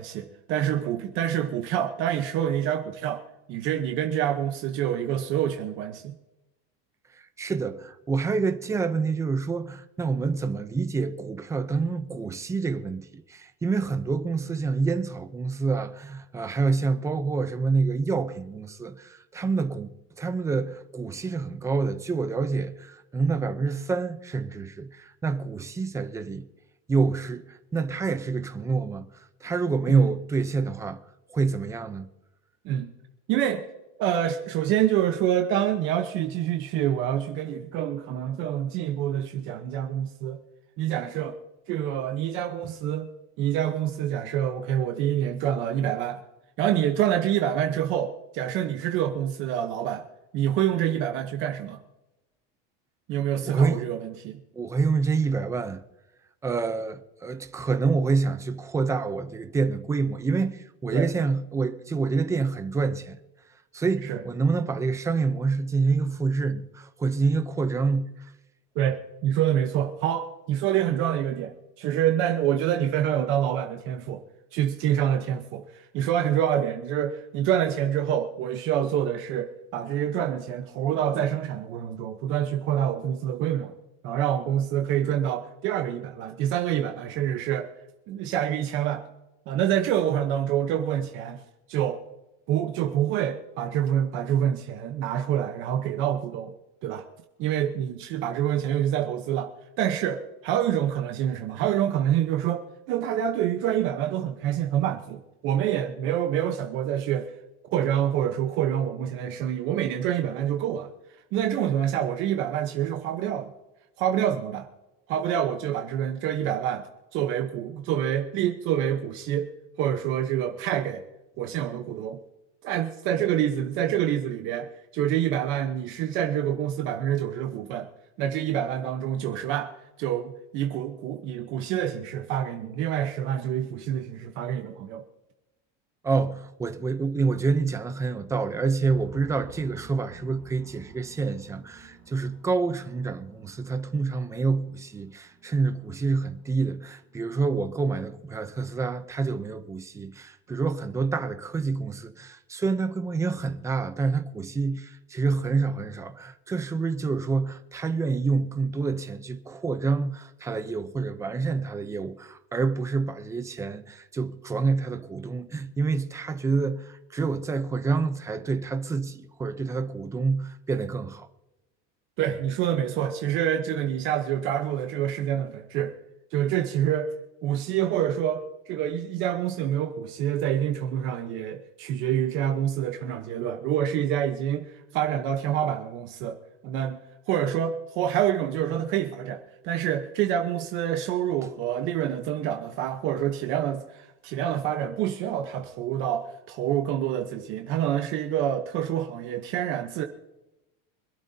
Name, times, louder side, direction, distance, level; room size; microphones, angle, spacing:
voice 1, 0.0-3.2 3.5-6.2 29.9-30.1 32.6-32.9 33.3-33.7 34.0-40.4 40.8-41.4 41.7-43.1 43.4-46.2 46.6-50.0 50.3-51.8 53.1-54.4 60.9-61.1 64.1-64.2 68.7-74.2 74.5-83.7 84.0-87.7 88.1-89.0 89.5-91.4 91.7-92.0 92.5-96.5 96.8-97.0 97.4-99.5 99.8-107.3 107.7-110.9 111.3-113.5 114.0-114.7 115.1-119.5 119.8-121.0 121.4-122.2 122.6-127.9 128.2-129.7 130.0-135.0 172.2-175.9 176.3-177.1 177.4-186.4 186.6-187.0 187.3-200.0, right 10 dB, 45° right, 1.0 m, -27 dB
voice 2, 7.1-26.5 26.9-31.0 31.3-32.1 53.4-53.8 54.5-55.8 56.4-63.2 63.7-68.2 136.0-171.3, right 4 dB, 10° right, 0.6 m, -27 dB
sound 1, 138.8-149.3, right 4 dB, 10° left, 3.9 m, -53 dB
25.5 x 12.5 x 2.8 m
cardioid pair, 175°, 29 cm